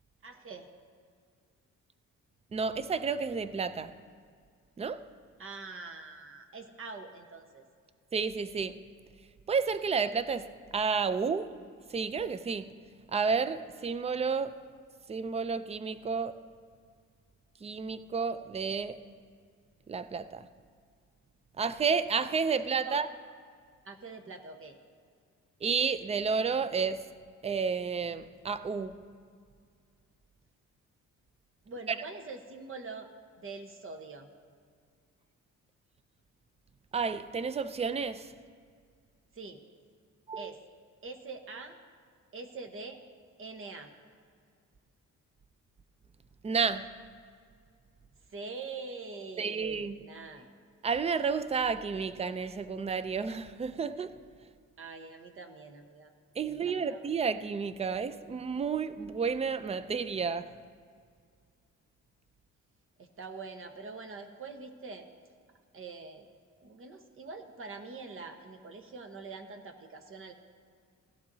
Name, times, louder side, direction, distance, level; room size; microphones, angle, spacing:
voice 1, 0.2-0.7 5.4-7.6 22.9-23.0 23.8-24.8 31.6-33.1 33.4-34.3 39.3-39.6 40.4-40.6 41.0-41.8 42.3-43.0 43.4-43.9 48.3-50.5 54.8-56.1 56.5-57.1 63.0-65.1 65.7-66.3 66.6-70.3, right 4 dB, 45° right, 1.1 m, -44 dB
voice 2, 2.5-3.9 4.8-5.1 8.1-8.8 9.5-11.5 11.9-12.7 13.1-14.6 15.1-16.4 17.6-19.0 19.9-20.5 21.6-23.1 25.6-27.0 27.4-29.0 31.9-32.0 36.9-38.3 40.3-40.5 46.4-46.9 49.4-50.0 50.8-54.2 56.4-60.5, right 5 dB, 20° right, 0.4 m, -31 dB
16.5 x 11.5 x 2.7 m
cardioid pair, 90°, 30 cm